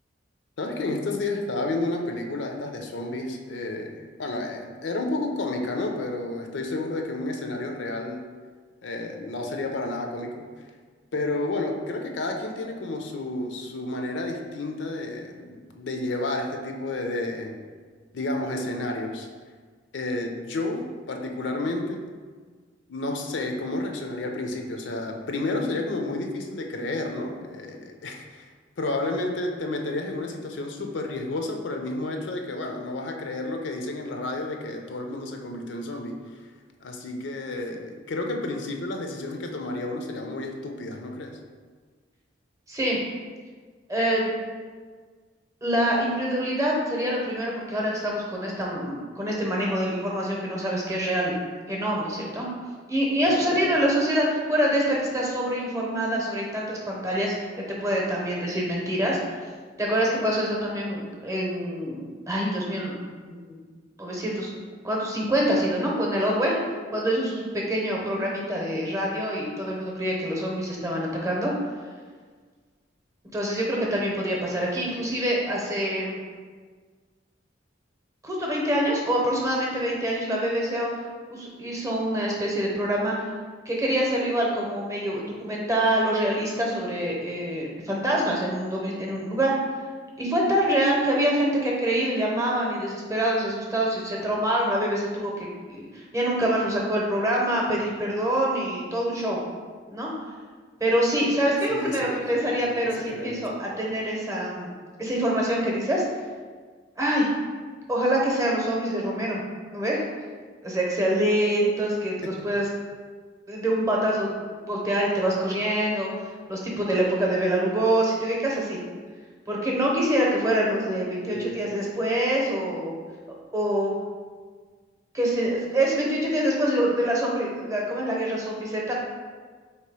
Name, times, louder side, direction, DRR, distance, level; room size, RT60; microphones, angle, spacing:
voice 1, 0.6-8.2 8.8-10.4 11.1-17.6 18.1-19.3 19.9-22.0 22.9-28.5 28.8-36.5 36.8-41.4 53.2-53.6 101.7-102.8 103.1-103.6 112.2-112.3 121.3-121.6, left 2 dB, 70° left, 3 dB, 0.5 m, -31 dB
voice 2, 42.7-43.0 43.9-44.3 45.6-51.3 51.7-52.5 52.9-57.3 57.7-59.4 59.8-63.6 64.0-64.5 64.8-66.5 66.9-71.5 73.3-76.2 78.2-80.9 81.3-83.1 83.6-89.6 90.2-99.4 99.9-100.1 100.8-104.7 105.0-106.0 107.0-107.3 107.9-109.4 109.7-110.0 110.6-112.7 113.5-116.1 116.5-118.8 119.5-122.9 123.5-124.0 125.1-128.9, right 1 dB, 15° right, -3 dB, 0.8 m, -25 dB
3.5 x 2.8 x 4.7 m, 1.5 s
head